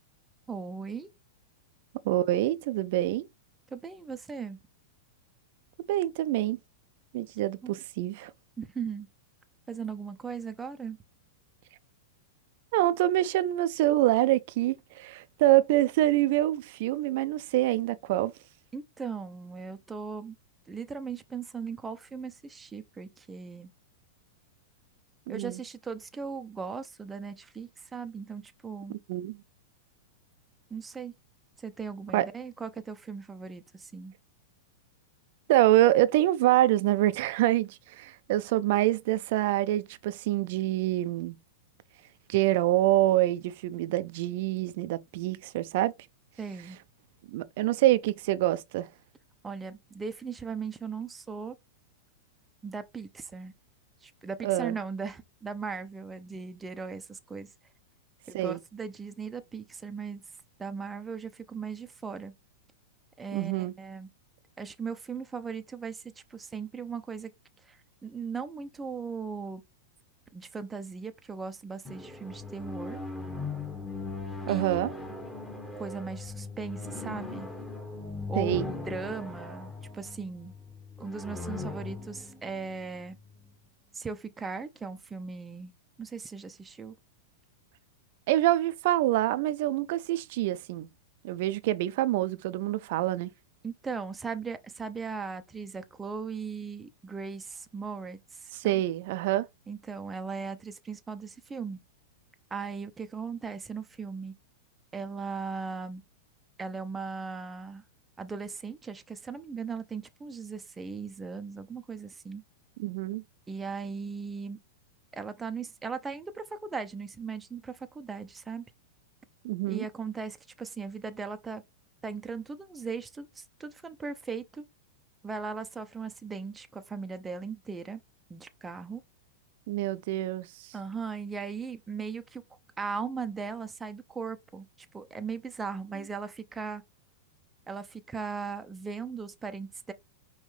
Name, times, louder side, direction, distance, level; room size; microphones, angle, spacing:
voice 1, 0.5-1.1 3.7-4.6 7.6-7.7 8.6-9.1 9.7-11.0 18.7-20.3 20.7-23.7 25.3-29.0 30.7-31.1 31.6-34.1 46.4-46.8 49.4-51.6 52.6-53.5 54.0-57.5 58.3-60.2 60.6-62.3 63.2-64.1 64.6-67.3 67.7-69.6 70.3-73.0 74.5-74.7 75.8-77.5 78.3-80.5 81.0-83.2 83.9-85.7 86.0-86.9 93.6-98.8 99.7-101.8 102.5-104.3 104.9-106.0 106.6-107.8 108.2-112.4 113.5-114.6 115.1-118.6 119.7-121.6 122.0-124.6 125.2-128.0 128.3-129.0 130.7-132.4 132.8-134.7 134.9-136.8 137.7-139.9, right 5 dB, 15° right, 0.7 m, -38 dB
voice 2, 2.0-3.3 5.9-6.6 7.1-8.3 12.7-18.3 25.3-25.6 29.1-29.4 32.1-32.3 35.5-41.3 42.3-45.9 47.3-48.9 54.4-54.8 58.3-58.6 63.3-63.7 74.5-74.9 78.4-78.6 88.3-90.9 91.2-93.3 98.5-99.5 112.8-113.2 119.4-119.9 129.7-130.5, right 15 dB, 60° right, 0.5 m, -26 dB
sound 1, 71.8-83.5, left 3 dB, 10° left, 1.4 m, -39 dB
5.3 x 3.1 x 3.2 m
hypercardioid pair, 115°, 0 cm